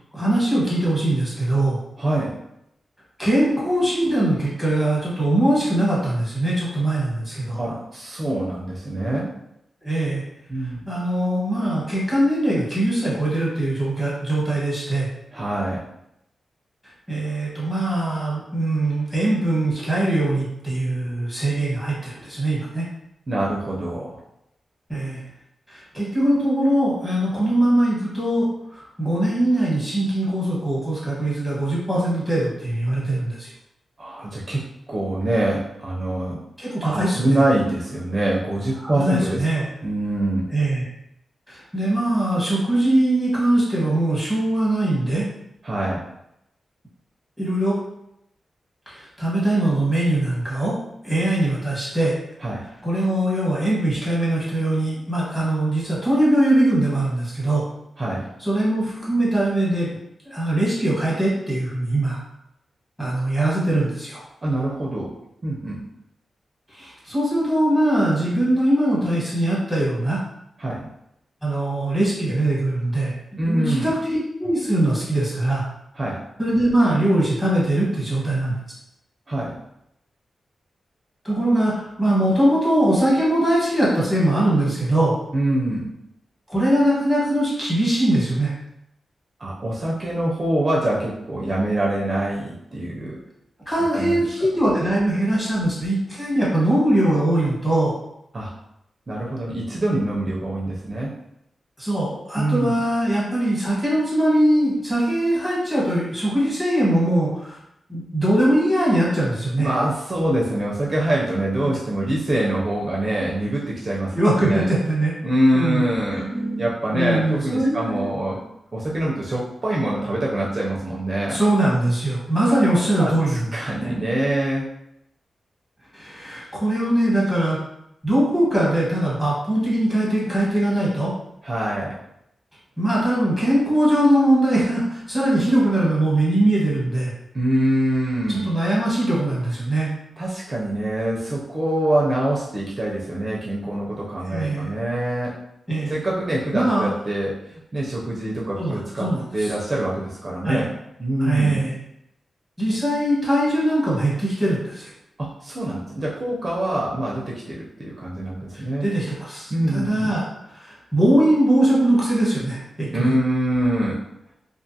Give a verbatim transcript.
話を聞いてほしいんですけど、はい、健康診断の結果がちょっと思わしくなかったんですよね。ちょっと前なんですけど。あ、そうなんですね。ええ、うん、あのまあ血管年齢がきゅうじゅっさい超えてるっていう状態でして、はい、えっとまあ、うん、塩分控えるようにっていう制限が入ってるんですね、今ね。なるほど。えー、結局のところ、あのこのままいくとごねん以内に心筋梗塞を起こす確率が ごじゅっパーセント 程度っていうふうに言われてるんですよ。あ、じゃあ結構ね、あの結構高いですよね。少ないですよね。ごじゅっパーセント ですね。うん。ええー、でまあ食事に関してはもうしょうがないんで、はい、いろいろ食べたいもののメニューなんかを エーアイ に渡して、はい、これを要は塩分控えめの人用に、まあ、あの実は糖尿病予備軍でもあるんですけど、はい、それも含めた上であのレシピを変えてっていうふうに今あのやらせてるんですよ。あ、なるほど。うんうん、そうするとまあ自分の今の体質に合ったような、はい、あのレシピが出てくるんで、うん、比較的にするのは好きですから、はい、それでまあ料理して食べてるって状態なんです。はい、ところがまあもともとお酒も大好きだったせいもあるんですけど、うん、これがなかなかの厳しいんですよね。あ、お酒の方はじゃあ結構やめられないっていう。関係頻度はだいぶ減らしたんですね。一回にやっぱ飲む量が多いのと。あ、なるほど。一度に飲む量が多いんですね。そう。あとはやっぱり酒のつまみ、酒入っちゃうと食事制限ももうどうでもいいやになっちゃうんですよね。まあそうですね。お酒入るとね、どうしても理性の方がね、鈍ってきちゃいますからね。弱くなっちゃってね。うん。やっぱね、特にしかも、お酒飲むとしょっぱいもの食べたくなっちゃいますもんね。そうなんですよ。まさにおっしゃる通りです。確かにね。これをね、だから、どこかでただ抜本的に変えて、変えていかないと、はい。まあ多分健康上の問題がさらにひどくなるのも目に見えてるんで、うーん。ちょっと悩ましいところなんですよね。確かにね、そこは直していきたいですよね。健康のことを考えるとね。ええせっかくね、普段こうやっまて、ね、食事とかあ、これ使そうなんっでていらっしゃるわけですからはね。うい。ん。ええ実際体重なんかも減ってきてるんですよ。あ、そうなんです。じゃあ効果はまあ出てきてるっていう感じなんです出ね。てきてまうす。たん。だ、暴飲暴食の癖ですよね、結うー局。ん。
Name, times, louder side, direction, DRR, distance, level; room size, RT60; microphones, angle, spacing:
voice 1, 0.1-1.8 3.2-7.6 9.8-10.2 10.9-15.1 17.1-22.9 24.9-25.2 25.7-33.5 36.6-37.4 38.8-39.7 40.5-40.9 41.5-45.3 47.4-47.8 48.9-50.8 51.0-52.1 52.8-57.6 58.4-59.9 60.2-62.2 63.0-64.2 66.7-70.2 71.4-75.6 76.4-78.5 81.2-85.1 86.5-88.5 93.7-97.9 101.8-107.6 107.9-109.7 111.6-111.7 114.1-115.1 115.5-115.8 116.2-118.1 121.3-124.0 125.9-127.6 128.0-131.1 132.8-137.1 138.3-139.9 144.3-144.7 145.7-146.0 146.5-146.9 148.6-149.5 150.4-150.7 151.2-151.7 152.6-154.9 158.8-160.2 160.5-163.0, right 1 dB, 10° left, -7 dB, 1.2 m, -21 dB
voice 2, 2.0-2.4 7.6-9.3 10.5-10.9 15.3-15.8 23.3-24.2 34.0-36.4 36.8-39.4 39.8-40.5 45.6-46.0 52.4-52.6 58.0-58.3 64.4-65.1 65.4-65.8 70.6-70.9 73.4-73.9 76.0-76.2 79.3-79.5 85.3-85.9 89.4-93.2 93.9-94.2 98.3-98.5 99.1-101.1 102.4-102.8 109.6-114.7 115.2-116.3 116.6-118.4 118.7-121.4 122.5-123.1 123.5-124.7 131.4-132.0 137.3-138.5 140.2-145.4 145.9-150.7 151.0-151.6 155.2-158.9 159.5-160.1 162.9-164.0, right 1 dB, 35° right, -4 dB, 0.4 m, -24 dB
2.4 x 2.3 x 2.7 m, 0.81 s
wide cardioid pair, 115°, 0 cm